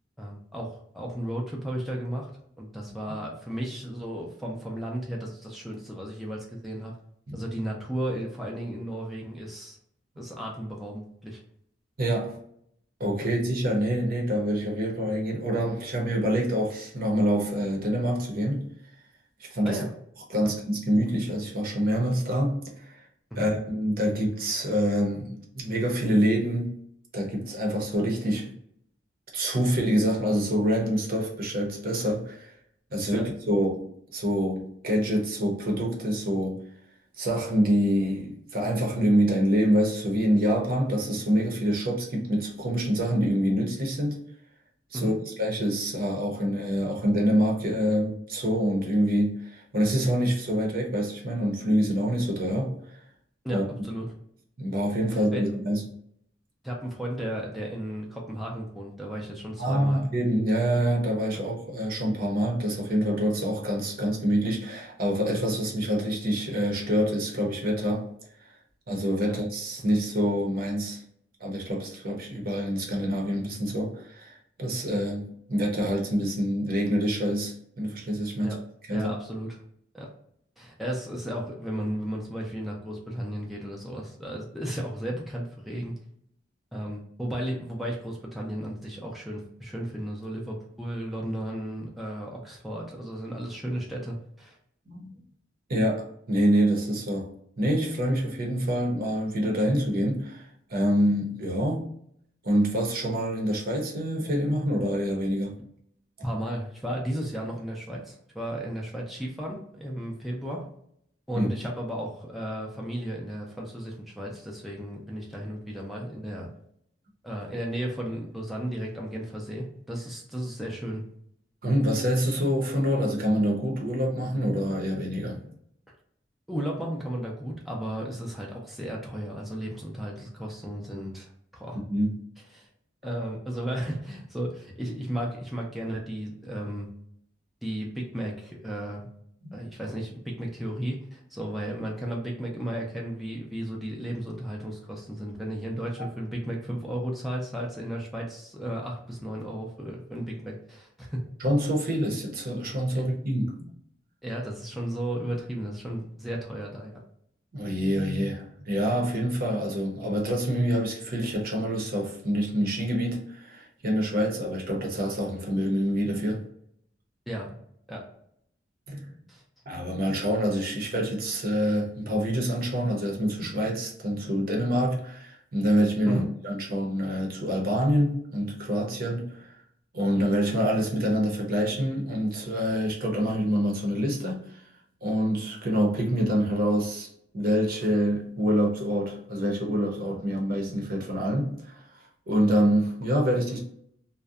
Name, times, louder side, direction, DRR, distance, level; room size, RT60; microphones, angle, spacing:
voice 1, 0.2-2.3 2.6-6.9 7.3-9.8 10.2-11.4 19.6-19.9 23.3-23.5 33.1-33.2 44.9-45.1 53.4-54.1 55.1-55.5 56.6-60.0 69.2-69.4 78.4-78.6 78.9-79.6 79.9-80.1 80.6-85.9 86.7-94.6 106.2-110.7 111.3-116.5 117.2-121.0 126.5-131.8 132.5-132.7 133.0-136.9 137.6-139.1 139.5-151.2 152.9-153.1 154.2-157.0 167.3-167.6 167.9-168.0 169.3-169.4 176.1-176.3, right 1 dB, ahead, -3 dB, 0.4 m, -34 dB
voice 2, 12.0-12.4 13.0-18.7 19.4-19.8 20.3-23.0 23.4-26.7 27.1-28.5 29.3-32.5 32.9-36.6 37.2-44.2 44.9-52.8 53.5-53.6 54.6-55.9 59.6-68.1 68.9-71.0 71.4-78.6 78.9-79.1 94.9-95.1 95.7-97.3 97.6-101.9 102.4-105.6 111.3-111.5 121.6-125.4 131.9-132.2 139.4-139.6 151.4-153.7 157.5-166.4 168.9-169.1 169.7-179.6 179.9-184.6 185.0-187.1 187.3-191.8 192.3-193.6, equal, 55° right, 0 dB, 0.7 m, -26 dB
2.6 x 2.1 x 2.3 m, 0.68 s
head